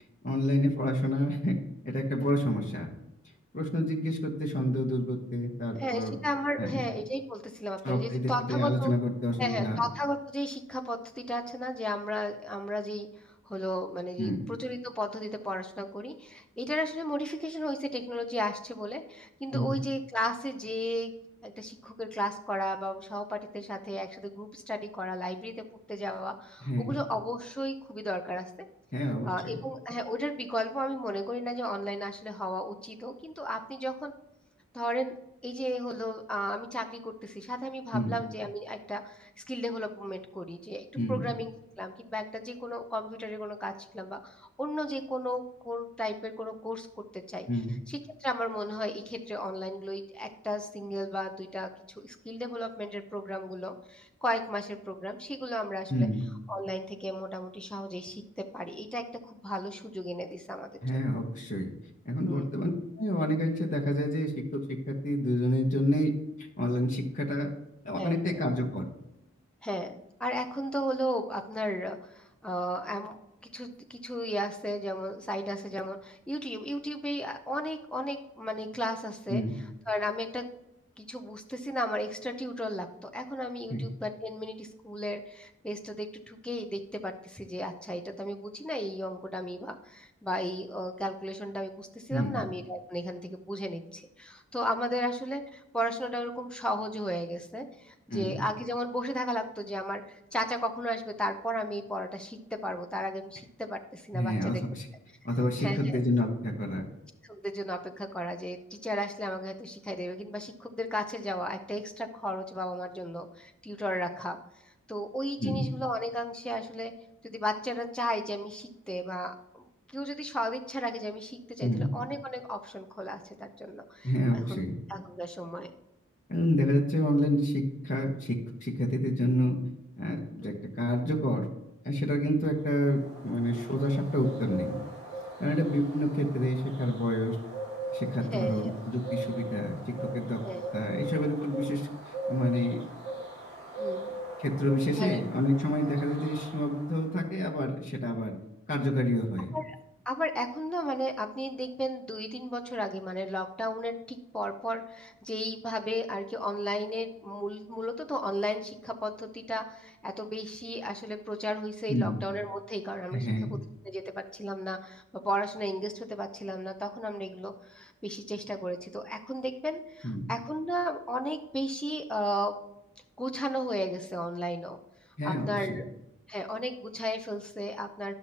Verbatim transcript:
অনলাইনে পড়াশোনা এটা একটা বড় সমস্যা। প্রশ্ন জিজ্ঞেস করতে, সন্দেহ দূর করতে, হ্যাঁ, তারপর সেটা আমার হ্যাঁ, হ্যাঁ, এটাই বলতেছিলাম আপনাকে যে, যে সহপাঠীদের সাথে তথাগত আলোচনা করতে হ্যাঁ, হ্যাঁ, অসুবিধা। তথাগত যেই শিক্ষা পদ্ধতিটা আছে না যে আমরা আমরা যেই হলো মানে যেই হুম। প্রচলিত পদ্ধতিতে পড়াশোনা করি, এটার আসলে মডিফিকেশন হইছে টেকনোলজি আসছে বলে। কিন্তু ওই হুম। যে ক্লাসে যেয়ে একটা শিক্ষকের ক্লাস করা বা সহপাঠীদের সাথে একসাথে গ্রুপ স্টাডি করা, লাইব্রেরিতে পড়তে যাওয়া, হ্যাঁ, ওগুলো হ্যাঁ। অবশ্যই খুবই দরকার আছে। হ্যাঁ, আ অবশ্যই। এবং হ্যাঁ, ওটার বিকল্প আমি মনে করি না যে অনলাইনে আসলে হওয়া উচিতও। কিন্তু আপনি যখন ধরেন এই যে হলো আ আমি চাকরি করতেছি, সাথে আমি হুম। ভাবলাম যে আমি একটা স্কিল ডেভেলপমেন্ট করি যে একটু হুম। প্রোগ্রামিং শিখলাম কিংবা একটা যেকোনো কম্পিউটারের কোনো কাজ শিখলাম বা অন্য যেকোনো কোন টাইপের কোনো কোর্স করতে চাই। হুম। সেক্ষেত্রে আমার মনে হয় এক্ষেত্রে অনলাইনগুলোই একটা সিঙ্গেল বা দুই টা কিছু স্কিল ডেভেলপমেন্ট এর প্রোগ্রামগুলো, কয়েক মাসের প্রোগ্রাম সেগুলো আমরা আসলে হুম। অনলাইন থেকে মোটামুটি সহজেই শিখতে পারি। এটা একটা খুব ভালো সুযোগ এনে দিছে আমাদের হ্যাঁ, জন্য। অবশ্যই। এখন হুম, হুম। বর্তমানে অনেকাংশে দেখা যায় যে শিক্ষক-শিক্ষার্থী দুজনের জন্যই অনলাইন শিক্ষাটা হ্যাঁ, অনেকটাই হ্যাঁ। কার্যকর। হ্যাঁ, আর এখন তো হলো আপনার আ এম কিছু, কিছু ইয়ে আছে যেমন সাইট আছে যেমন YouTube, YouTube এ আ অনেক, অনেক মানে ক্লাস আছে। হুম। ধরেন আমি একটা কিছু বুঝতেছি না আমার এক্সট্রা টিউটর লাগতো। এখন আমি হুম। YouTube বা টেন মিনিট স্কুলের পেজটাতে একটু ঢুকেই দেখতে পারতেছি যে আচ্ছা এটা তো আমি বুঝি না এই অঙ্কটা আমি বা, বা এই অ ক্যালকুলেশনটা আমি বুঝতেছিলাম হুম। না আমি এটা এখন এখান থেকে বুঝে নিচ্ছি। তো আমাদের আসলে পড়াশোনাটা ওরকম সহজ হয়ে গেছে। যে হুম। আগে যেমন বসে থাকা লাগতো যে আমার চাচা কখন আসবে তারপর আমি এই পড়াটা শিখতে পারবো। তার আগে আমি শিখতে পারতেছি না হ্যাঁ, বাচ্চাদের অথবা শি ক্ষেত্রে। অথবা হ্যাঁ, হ্যাঁ। শিক্ষকদের জন্য অপেক্ষা করা। শিক্ষকদের জন্য অপেক্ষা করা যে টিচার আসলে আমাকে হয়তো শিখাই দেবে কিংবা শিক্ষকদের কাছে যাওয়া একটা এক্সট্রা খরচ বাবা-মার জন্য টিউটর রাখা। তো ওই হুম। জিনিসগুলো অনেকাংশে আসলে যদি বাচ্চারা চায় যে আমি শিখতে বা কেউ যদি সদিচ্ছা রাখে যে আমি শিখতে চাই হুম। তাহলে অনেক, অনেক অপশন খোলা আছে তার জন্য হ্যাঁ, এখন অবশ্যই। এখনকার সময়ে। এখন দেখা যাচ্ছে অনলাইন শিক্ষা শিক্ষক-শিক্ষার্থীদের জন্য আ যে হুম, একটা কার্যকর আ সেটার কিন্তু একটা মানে সোজাসাপটা উত্তর নেই। কারণ এটা বিভিন্ন ক্ষেত্রে শেখার বয়স, শেখার হ্যাঁ, ধরন, হ্যাঁ, প্রযুক্তির সুবিধা, শিক্ষকের হ্যাঁ। দক্ষতা এসবের উপর বিশেষ মানে হুম, ক্ষেত্র বিশেষে মানে অনেক সময় দেখা যায় যে সীমাবদ্ধও থাকে আবার সেটা আবার কার্যকারীও হয়। আবার আবার এখন না মানে আপনি দেখবেন দুই তিন বছর আগে মানে লকডাউনের ঠিক পরপর যেইভাবে আরকি অনলাইনের মূল মূলত তো অনলাইন শিক্ষা পদ্ধতিটা এত বেশি আসলে প্রচার হইছে এই হুম, লকডাউনের মধ্যেই। কারণ আমরা হ্যাঁ, শিক্ষা প্রতিষ্ঠানে যেতে পারছিলাম না বা পড়াশোনায় এনগেজড হতে পারছিলাম না। তখন আমরা এগুলো বেশি চেষ্টা করেছি। তো এখন দেখবেন হুম, এখন না অনেক বেশি আ গোছানো হয়ে গেছে অনলাইনেও। হ্যাঁ আপনার অবশ্যই। হ্যাঁ, অনেক গুছায় ফেলছে আপনার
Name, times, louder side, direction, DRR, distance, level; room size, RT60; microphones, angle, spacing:
voice 1, 0.2-1.6 1.8-2.9 3.5-6.2 6.6-6.8 7.8-9.8 14.2-14.4 19.5-19.8 26.6-27.0 28.9-29.5 37.9-38.1 41.0-41.2 47.5-47.7 55.9-56.2 60.8-61.7 62.0-62.7 63.0-64.6 64.9-66.1 66.6-67.5 67.8-68.9 79.3-79.5 83.7-83.9 92.1-92.4 98.1-98.4 104.1-104.8 105.2-106.9 115.4-115.7 121.6-121.9 124.0-124.8 126.3-129.6 130.0-131.5 131.8-134.8 135.4-137.4 137.9-139.7 140.0-140.4 140.7-142.8 144.4-148.4 148.7-149.5 161.9-162.2 163.1-163.6 170.0-170.3 175.2-175.8, equal, 35° left, 0 dB, 1.1 m, -29 dB
voice 2, 5.8-8.9 9.4-13.1 13.5-21.1 21.4-28.7 29.2-34.1 34.7-35.1 35.4-41.5 41.8-46.9 47.1-47.5 47.9-56.1 56.5-61.1 62.3-62.5 68.0-68.4 69.6-79.4 79.9-80.5 81.0-104.6 105.6-106.0 107.3-114.4 114.9-116.9 117.2-119.6 119.9-124.6 124.9-125.7 130.4-130.6 138.2-138.8 140.4-140.6 143.8-144.2 144.9-145.2 149.5-149.8 150.1-163.6 163.8-172.6 173.2-174.8 175.2-175.8 176.3-178.1, equal, 5° left, 4 dB, 0.5 m, -34 dB
sound 1, 132.6-147.2, right 2 dB, 30° right, 3.3 m, -39 dB
11.5 x 5.9 x 2.9 m, 0.88 s
head